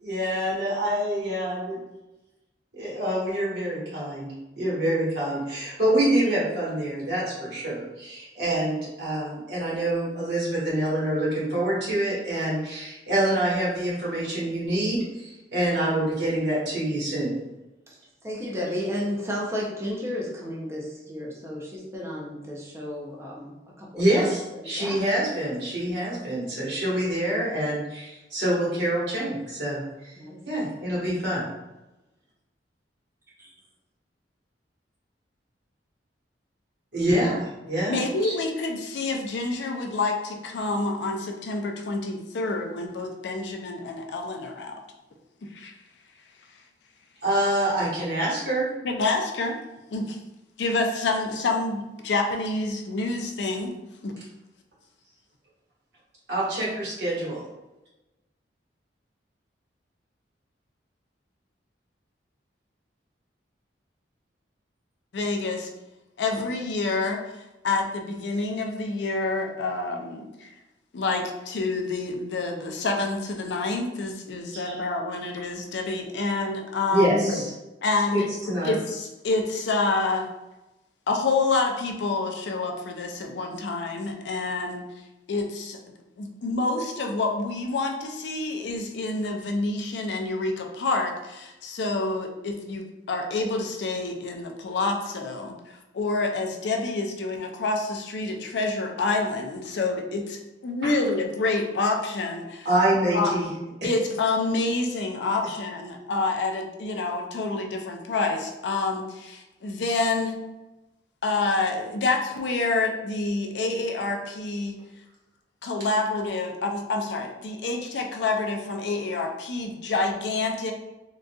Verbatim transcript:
Yeah, no, I, yeah. Oh, you're very kind. You're very kind. But we do have fun there, that's for sure. And um, and I know Elizabeth and Ellen are looking forward to it. And Ellen, I have the information you need, and I will be getting that to you soon. Thank you, Debbie. And sounds like Ginger is coming this year, so she's been on this show um, a couple of yes, times. Yes, she yeah. has been. She has been. So she'll be there, and so will Carol Chang. So nice. Yeah, it'll be fun. Yeah, yeah. Maybe we could see if Ginger would like to come on September twenty-third when both Benjamin and Ellen are out. Uh, I can ask her. You can ask her. Give us some some Japanese news thing. I'll check her schedule. Vegas every year at the beginning of the year, um, like to the, the, the seventh to the ninth, is, is that about when it is, Debbie? And um, yes, and it's it's, it's uh, a whole lot of people show up for this at one time, and it's most of what we want to see is in the Venetian and Eureka Park. So if you are able to stay in the Palazzo, or as Debbie is doing across the street at Treasure Island, so it's really a great option. I may um, It's an amazing option uh, at a you know totally different price. Um, then uh, that's where the A A R P collaborative, I'm, I'm sorry, the H Tech collaborative from A A R P, gigantic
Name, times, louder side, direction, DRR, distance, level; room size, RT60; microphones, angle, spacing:
voice 1, 0.0-1.7 2.7-17.3 23.9-30.1 30.4-31.4 36.9-38.3 47.2-48.7 56.3-57.4 74.6-74.8 76.9-77.5 78.1-78.8 100.8-100.9 102.6-103.5 103.8-103.9, right 1 dB, 65° right, -7 dB, 1.4 m, -26 dB
voice 2, 18.2-25.0 26.1-26.2 30.2-30.4 33.4-33.5, equal, 15° right, -4 dB, 0.5 m, -33 dB
voice 3, 37.9-44.7 45.5-45.7 48.8-49.6 49.9-50.2 50.6-53.7 54.0-54.1 65.1-65.7 66.2-67.2 67.6-70.5 70.9-77.4 77.8-78.3 78.6-80.3 81.1-84.8 85.3-85.8 86.2-102.7 103.1-103.4 103.8-110.4 111.2-114.8 115.6-120.7, left 3 dB, 70° left, 3 dB, 0.5 m, -27 dB
3.8 x 2.5 x 2.3 m, 1.0 s
head